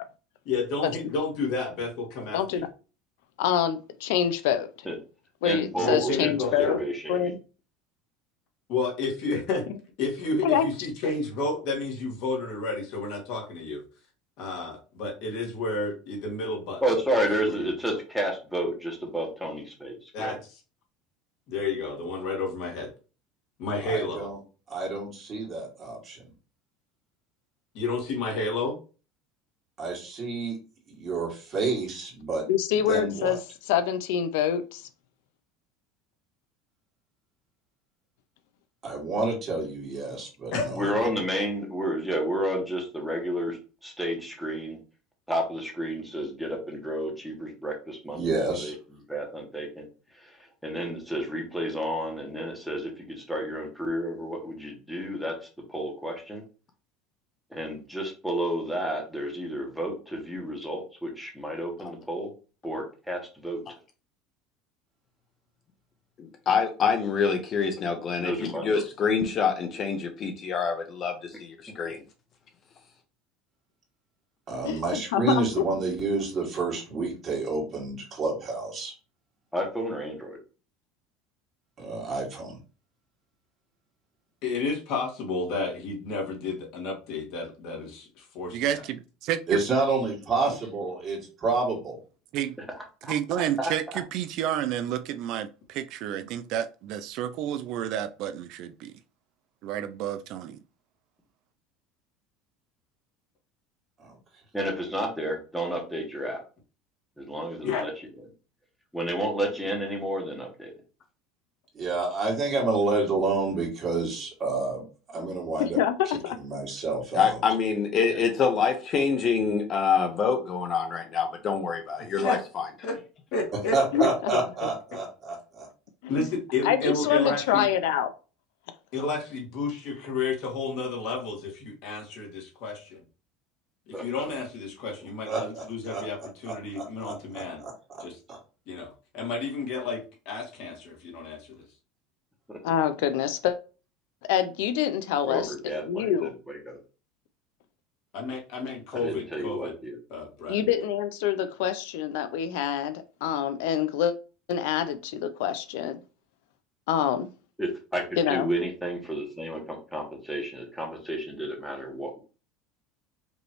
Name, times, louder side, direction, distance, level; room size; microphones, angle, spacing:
voice 1, 0.5-2.7 5.8-6.8 8.7-9.6 10.0-13.8 14.4-16.8 17.4-18.0 20.1-20.6 21.5-22.9 23.6-24.3 27.7-28.8 40.5-40.7 84.4-88.8 107.6-107.8 122.2-122.4 122.8-123.0 123.3-124.1 126.1-127.6 128.9-133.0 134.0-137.6 138.0-138.2 138.7-141.6 148.1-149.7 150.1-150.6, left 3 dB, 65° left, 1.8 m, -31 dB
voice 2, 3.4-4.7 5.4-6.8 7.1-7.4 10.4-10.7 32.5-33.4 33.7-34.9 74.6-75.6 115.6-116.4 123.9-124.3 126.2-126.3 126.6-128.1 142.6-143.6 144.3-145.5 145.9-146.3 150.5-154.1 154.5-156.0 156.9-157.3 158.2-158.5, left 9 dB, 85° left, 0.5 m, -26 dB
voice 3, 5.4-7.3 16.8-20.4 40.7-44.8 45.3-48.7 49.1-49.9 50.2-50.4 50.6-55.4 55.7-56.4 57.5-62.3 62.6-63.6 68.2-68.6 79.5-80.4 93.6-93.7 104.5-106.4 107.2-107.9 108.9-110.7 118.0-118.2 133.9-134.0 142.5-142.6 145.3-146.8 148.9-149.9 157.6-158.0 158.3-162.2, equal, ahead, 1.5 m, -31 dB
voice 4, 23.8-24.4 24.7-26.2 29.8-30.6 30.9-32.5 32.9-33.3 38.8-41.1 48.1-48.8 74.5-78.9 81.8-82.6 89.5-91.2 91.4-92.0 104.0-104.1 111.7-115.8 116.4-117.3 123.7-125.7 135.2-137.7 138.3-138.4, right 3 dB, 30° right, 2.2 m, -29 dB
voice 5, 66.2-72.0 117.1-122.7, left 6 dB, 35° left, 0.7 m, -26 dB
voice 6, 88.5-89.6 92.3-92.6 93.1-98.9 99.6-100.6, right 10 dB, 60° right, 0.3 m, -30 dB
5.2 x 3.1 x 3.0 m
supercardioid pair, 135°, 0 cm